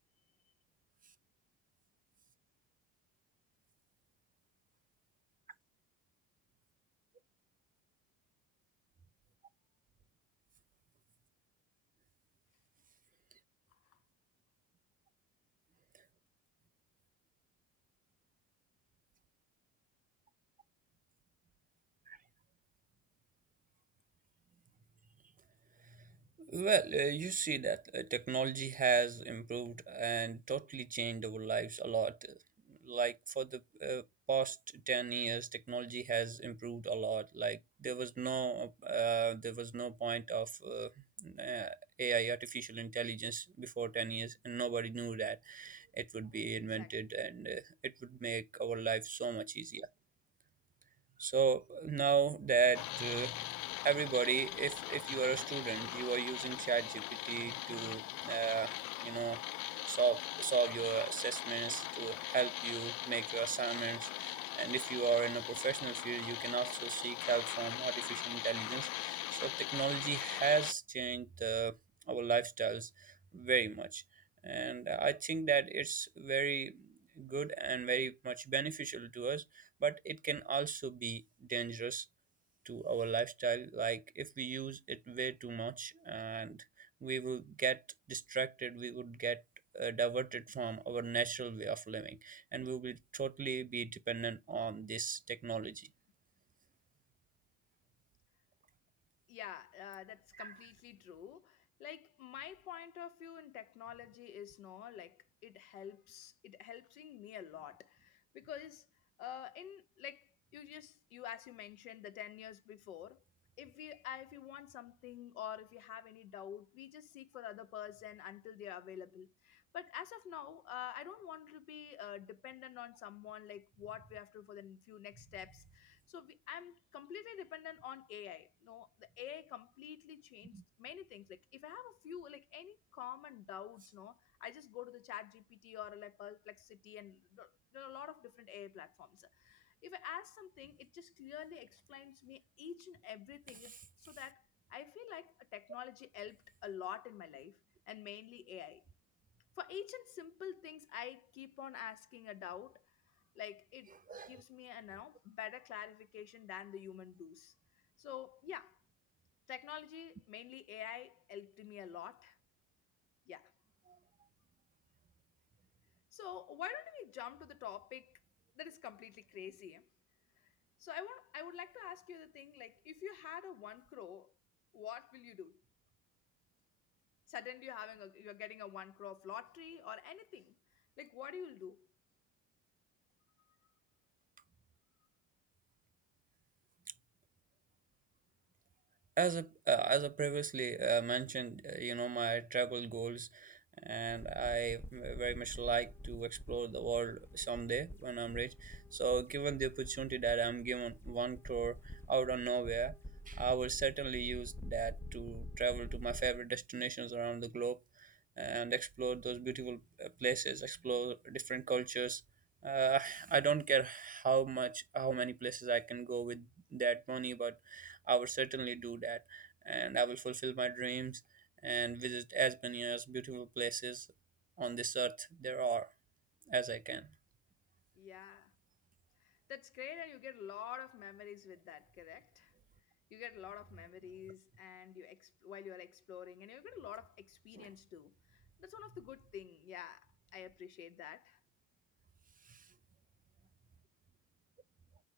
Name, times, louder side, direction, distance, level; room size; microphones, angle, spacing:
voice 1, 26.4-32.4 32.7-40.9 41.2-49.9 51.2-53.4 53.8-71.8 72.1-74.0 74.4-82.1 82.6-86.6 87.0-87.8 88.1-89.4 89.7-95.9 100.4-100.5 130.5-130.6 154.1-154.4 189.2-202.9 203.3-212.2 212.6-221.2 221.6-224.1 224.6-225.9 226.5-227.1 237.5-237.7 242.5-242.6, right 6 dB, 20° right, 0.7 m, -36 dB
voice 2, 46.6-47.1 99.3-108.9 109.2-113.2 113.6-144.4 144.7-147.6 147.9-148.8 149.6-152.8 153.3-153.9 154.3-157.5 158.0-158.8 159.5-162.4 163.3-163.5 166.1-168.2 168.6-169.9 170.8-174.3 174.7-175.6 177.3-180.5 181.0-181.9 228.0-228.5 229.2-232.5 233.1-241.4, left 10 dB, 85° left, 1.0 m, -48 dB
sound 1, 52.7-70.7, left 18 dB, 70° left, 0.5 m, -41 dB
sound 2, 194.1-206.4, left 1 dB, 5° left, 0.3 m, -48 dB
6.3 x 4.7 x 4.6 m
hypercardioid pair, 70°, 41 cm